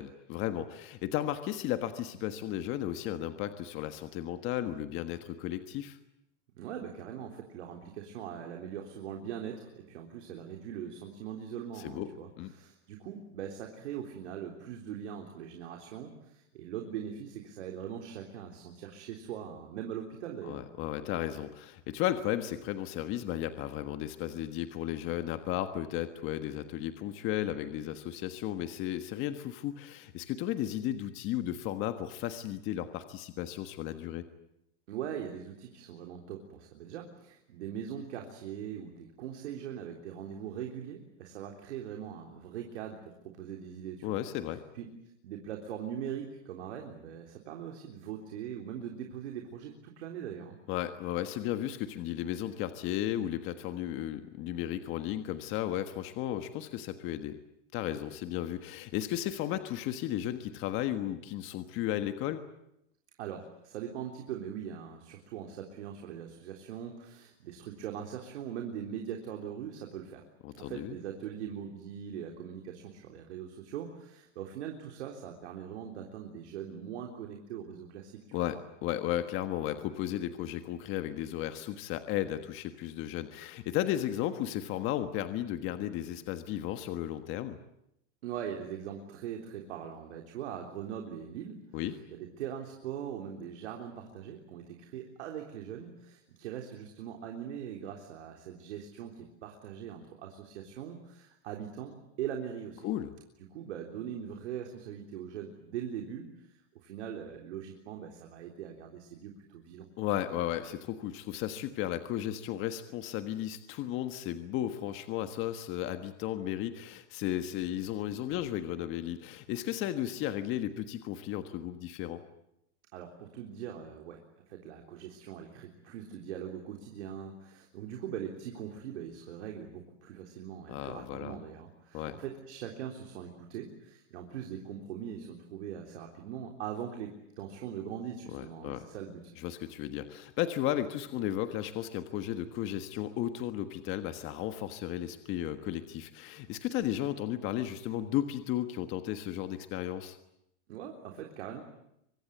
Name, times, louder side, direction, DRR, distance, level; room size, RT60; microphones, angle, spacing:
voice 1, 0.0-6.0 11.8-12.1 12.4-12.5 20.5-34.2 44.0-44.6 50.7-57.4 57.7-62.4 70.4-71.0 78.3-87.6 91.7-91.9 102.8-103.1 110.0-122.2 130.7-131.4 131.9-132.2 138.3-138.8 139.4-150.2, left 12 dB, 35° left, 9 dB, 1.5 m, -34 dB
voice 2, 6.5-12.3 12.5-20.7 34.9-44.2 44.7-44.9 45.2-50.6 63.2-70.2 70.5-78.2 88.2-91.6 92.1-102.9 103.5-106.5 106.8-109.9 122.9-139.3 150.7-151.6, right 9 dB, 70° right, 2 dB, 3.7 m, -41 dB
24.5 x 22.0 x 9.4 m, 0.79 s
supercardioid pair, 145°, 35 cm